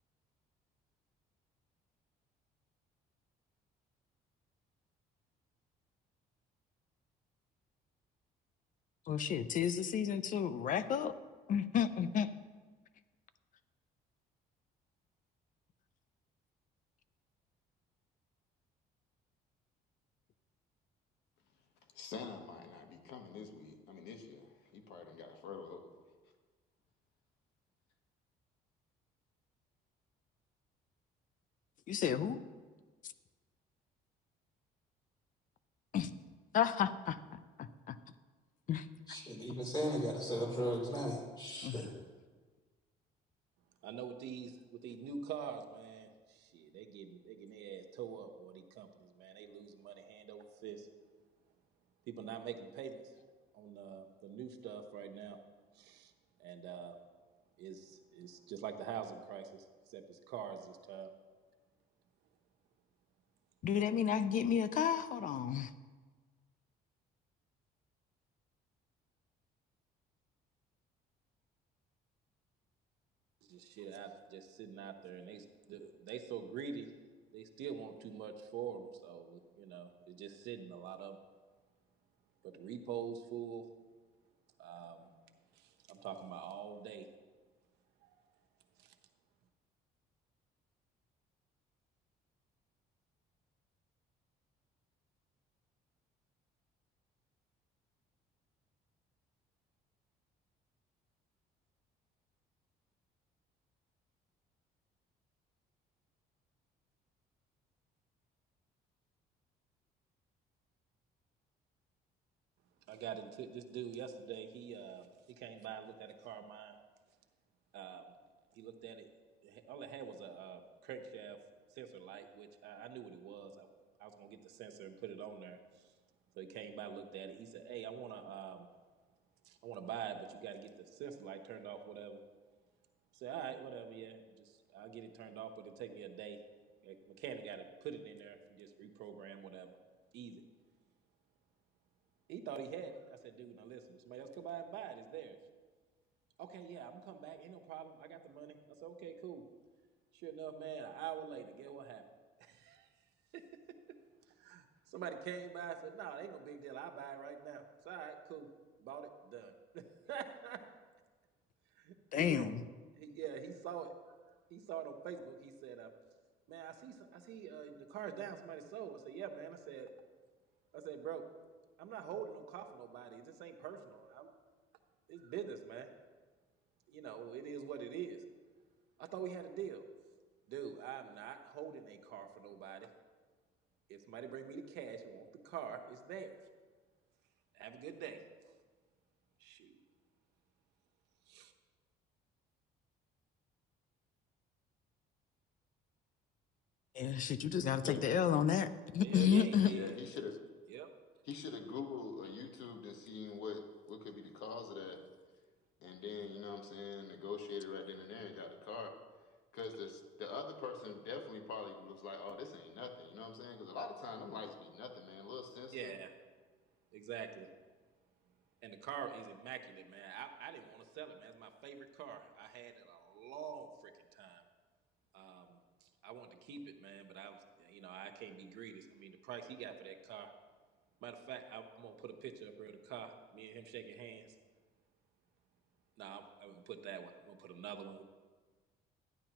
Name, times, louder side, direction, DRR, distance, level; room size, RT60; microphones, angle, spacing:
voice 1, 9.1-11.1 11.5-12.3 31.9-32.4 35.9-36.1 36.5-37.2 37.6-38.0 38.7-38.9 41.6-41.8 63.6-65.7 162.1-162.6 196.9-199.7, left 8 dB, 50° left, 14 dB, 0.5 m, -32 dB
voice 2, 21.9-25.9 197.8-198.0 199.7-200.4 201.2-205.0 205.8-208.9 209.5-215.9, left 5 dB, 85° left, 5 dB, 1.2 m, -45 dB
voice 3, 39.1-41.9, equal, 25° left, -2 dB, 3.3 m, -37 dB
voice 4, 43.8-50.9 52.1-53.0 53.5-55.4 55.7-56.1 56.4-57.0 57.6-61.1 73.5-76.9 77.3-81.2 82.4-83.7 84.6-85.1 85.5-87.1 88.0-88.2 88.8-88.9 112.9-116.8 117.7-118.1 118.5-119.1 119.4-121.4 121.7-123.7 124.0-125.9 126.3-128.7 129.4-132.2 133.1-136.4 136.8-139.8 140.1-140.4 142.3-145.4 146.4-149.4 150.1-152.0 152.4-152.9 153.3-154.0 154.4-158.5 158.8-160.6 161.8-162.5 162.9-164.2 164.5-165.9 166.5-169.9 170.7-171.2 171.8-174.3 175.1-175.9 176.9-178.2 179.0-179.8 180.5-182.9 183.9-186.3 187.5-188.2 189.4-189.8 191.3-191.5 199.0-199.9 200.7-200.9 215.7-216.1 216.9-217.5 218.6-224.4 225.1-230.3 231.0-234.3 236.0-238.0, right 8 dB, 85° right, 5 dB, 0.9 m, -46 dB
13.0 x 10.0 x 3.0 m, 1.4 s
cardioid pair, 110°, 17 cm